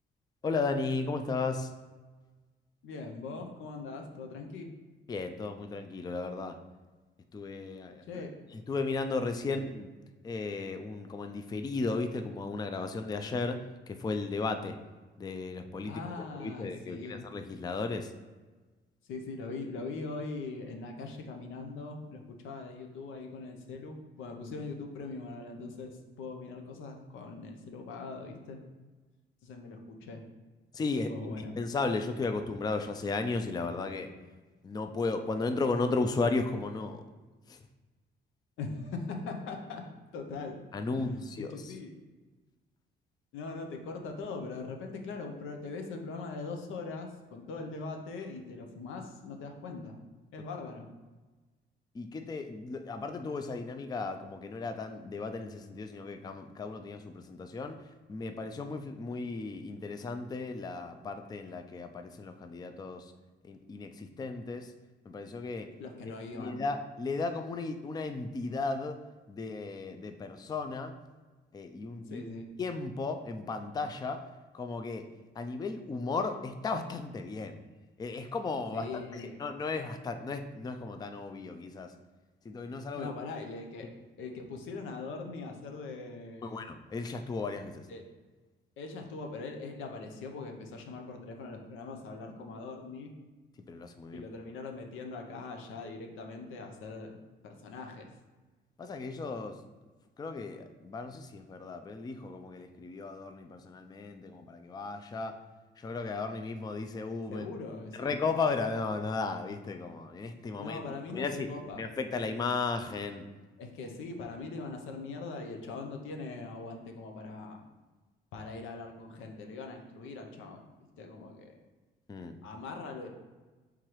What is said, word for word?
Hola Dani, ¿cómo estás? Bien, ¿vos cómo andás? ¿Todo tranqui? Bien, todo muy tranquilo, la verdad. Estuve, Che, estuve mirando recién eh, un, como en diferido, ¿viste? Como una grabación de ayer, que fue el debate de los políticos, ¿viste? ah, De que quieren ser sí, legisladores. sí, sí, lo vi, lo vi hoy en la calle caminando, lo escuchaba de YouTube ahí con el celu. Bueno, pusieron YouTube Premium ahora, entonces puedo mirar cosas con el celu pagado, ¿viste? Entonces me lo escuché, Sí, es estuvo bueno. indispensable. Yo estoy acostumbrado ya hace años y la verdad que no puedo. Cuando entro con otro usuario es como no. Total. Es que Anuncios. sí. No, no, te corta todo, pero de repente, claro, pro- te ves el programa de dos horas con todo el debate y te lo fumás, no te das cuenta. Es bárbaro. ¿Y qué te...? lo- Aparte tuvo esa dinámica como que no era tan debate en ese sentido, sino que cam- cada uno tenía su presentación. Me pareció muy, fl- muy interesante la parte en la que aparecen los candidatos in- inexistentes. Me pareció Los que que no le, le iban. da, le da como una, i- una entidad de, de persona eh, y un, y Sí, un sí. tiempo en pantalla, como que a nivel humor está bastante bien. Eh, Es como Sí, bastante, sí. no, no es hasta, no es, no es como tan obvio, quizás. Siento que no es algo que No, pará, el, el que, el que pusieron a Dorni a hacer muy de... bueno. Él ya estuvo varias veces. eh, él ya estuvo, pero él, él apareció porque empezó a llamar por teléfono a los programas a hablar como a Dorni Sí, pero lo hace muy y lo bien. terminaron metiendo acá ya directamente a hacer personajes. Pasa que ellos, creo que, va, no sé si es verdad, pero él dijo como que le escribió a Dorni personalmente, como para que vaya. Yo creo que Adorni mismo dice, uh, me Seguro, sí. recopa, pero no, no da, viste, como en este No, momento. para mí no Mirá se si me copa. afecta la imagen. Es que sí, para mí le iban a hacer mierda y el chabón no tiene aguante como para, para ir a hablar con gente. Lo iban a destruir al chabón, ¿viste? Como que Mm. amárralo.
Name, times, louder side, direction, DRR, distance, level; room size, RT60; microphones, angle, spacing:
voice 1, 0.4-1.7 5.1-6.6 7.3-8.0 8.7-9.9 10.2-13.6 13.9-14.8 15.2-16.0 16.4-18.1 30.7-31.1 31.4-34.1 34.6-37.0 37.5-37.6 40.7-41.7 51.9-57.8 58.1-63.1 63.4-64.7 65.1-65.7 66.4-69.0 69.3-70.9 71.5-72.2 72.6-74.2 74.5-75.1 75.4-77.6 78.0-78.9 79.2-81.9 82.4-83.1 86.4-87.8 93.7-94.2 98.8-99.6 100.2-105.4 105.8-107.5 107.9-110.8 111.1-111.5 111.8-113.2 122.1-122.4, left 3 dB, 20° left, 7 dB, 0.4 m, -35 dB
voice 2, 2.8-4.7 8.0-8.3 9.5-9.6 15.9-17.3 19.0-28.6 29.4-30.2 31.1-31.5 38.6-39.8 40.1-40.6 40.9-41.9 43.3-50.0 50.3-50.9 65.8-66.7 72.0-72.5 78.7-79.4 82.9-83.9 84.2-86.6 87.9-88.0 88.8-93.1 94.1-98.1 107.3-108.1 110.6-111.9 113.6-117.6 118.3-120.6 121.0-121.6 122.4-123.1, left 3 dB, 85° left, 3 dB, 0.7 m, -41 dB
4.6 x 3.7 x 3.0 m, 1.3 s
cardioid pair, 90°, 20 cm